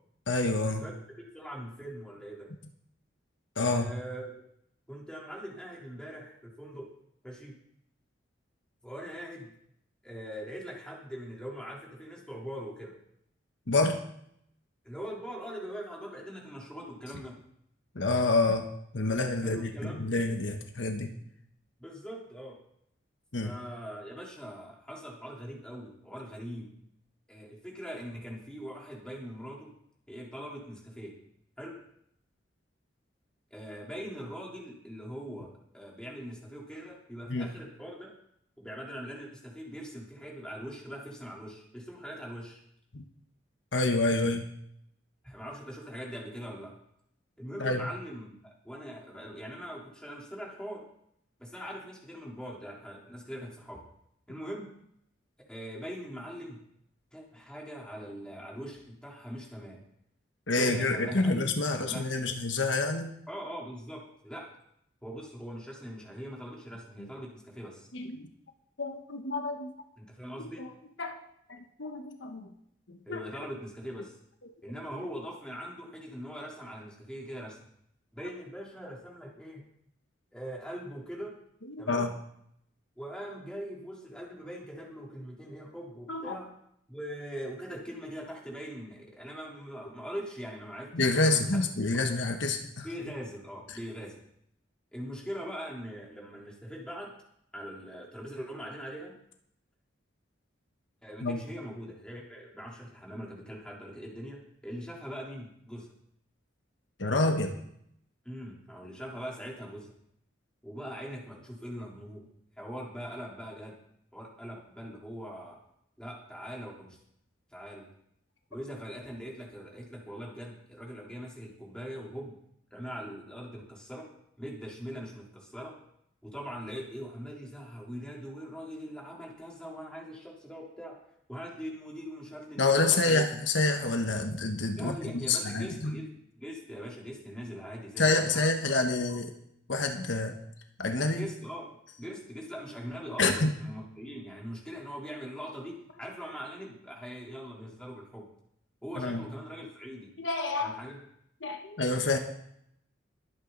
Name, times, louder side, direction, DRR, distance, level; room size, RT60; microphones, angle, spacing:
voice 1, 0.3-0.8 3.6-3.9 13.7-14.0 17.9-18.7 18.9-21.1 23.3-23.5 37.3-37.5 42.9-43.0 43.7-44.5 47.6-47.9 60.5-63.1 67.0-67.1 67.9-68.3 68.8-69.7 70.4-70.7 71.0-71.2 71.5-72.5 72.9-73.2 74.4-74.5 81.7-82.1 86.1-86.4 90.9-92.9 101.2-101.4 107.0-107.6 132.6-136.0 138.0-139.3 139.7-140.4 140.8-141.3 143.2-143.5 149.0-149.3 150.2-150.8 151.4-152.2, left 2 dB, 70° left, 5 dB, 1.3 m, -28 dB
voice 2, 1.3-2.5 3.7-4.3 4.9-6.9 7.2-7.5 8.8-9.5 10.0-13.0 14.8-17.4 19.4-20.0 21.8-22.6 23.4-26.7 27.3-29.7 30.1-31.1 31.6-31.8 33.5-35.5 35.7-38.1 38.6-42.6 45.2-46.7 47.4-48.3 48.6-50.8 51.4-53.8 54.3-54.7 55.5-56.6 57.1-59.8 60.5-62.0 63.3-64.5 65.0-67.9 70.0-70.7 73.1-74.2 74.6-77.6 78.1-79.7 80.3-81.3 81.8-82.1 83.0-86.5 86.9-91.6 92.8-94.2 94.9-97.1 97.5-99.2 101.0-105.9 108.2-109.9 110.6-112.3 112.6-113.8 114.1-115.6 116.0-117.0 117.5-117.9 118.5-122.4 122.7-124.1 124.4-125.7 126.2-131.0 131.3-133.2 134.8-136.1 136.4-138.5 141.1-141.7 142.0-148.3 148.8-150.1 150.6-151.0, equal, 5° left, -3 dB, 3.6 m, -42 dB
23.0 x 9.0 x 4.0 m, 0.72 s
head